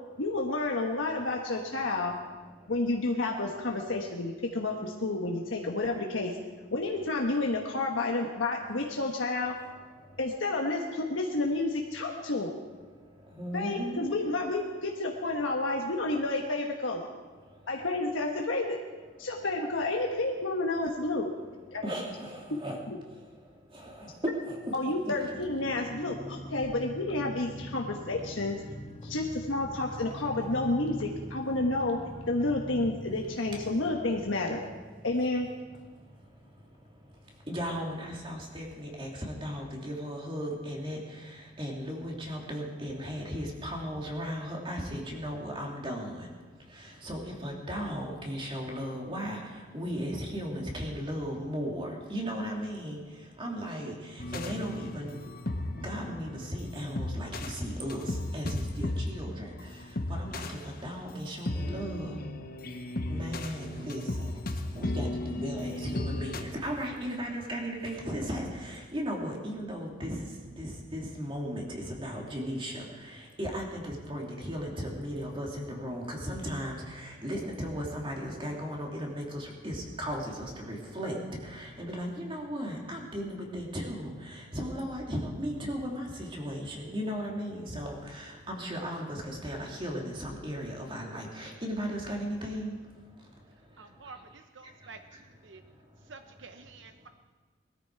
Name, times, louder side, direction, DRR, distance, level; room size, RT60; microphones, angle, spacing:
voice 1, 0.2-2.1 2.7-6.4 6.7-9.5 10.2-12.6 13.5-17.1 17.7-18.8 19.2-21.3 21.7-21.8 22.9-23.0 24.7-28.6 29.0-32.0 32.3-34.6 35.0-35.5, left 2 dB, 80° left, 0 dB, 1.3 m, -30 dB
voice 2, 13.3-14.0 21.8-22.8 23.7-24.1 24.4-24.8 25.1-25.2 37.5-41.0 41.6-46.3 46.8-49.4 49.7-53.0 53.4-55.2 55.8-59.5 60.1-62.2 63.1-64.3 64.7-70.2 70.6-81.2 81.4-92.8, equal, 25° right, -1 dB, 2.7 m, -36 dB
ambient bubbling liquid, 25.1-37.5 37.8-37.9 38.1-38.4, equal, 30° left, 2.1 m, -44 dB
sound 1, 54.2-66.4, left 1 dB, 50° left, 1.0 m, -36 dB
voice 3, 93.8-95.6 96.1-97.1, right 4 dB, 65° right, 8 dB, 0.7 m, -50 dB
20.5 x 13.5 x 4.7 m, 1.4 s
head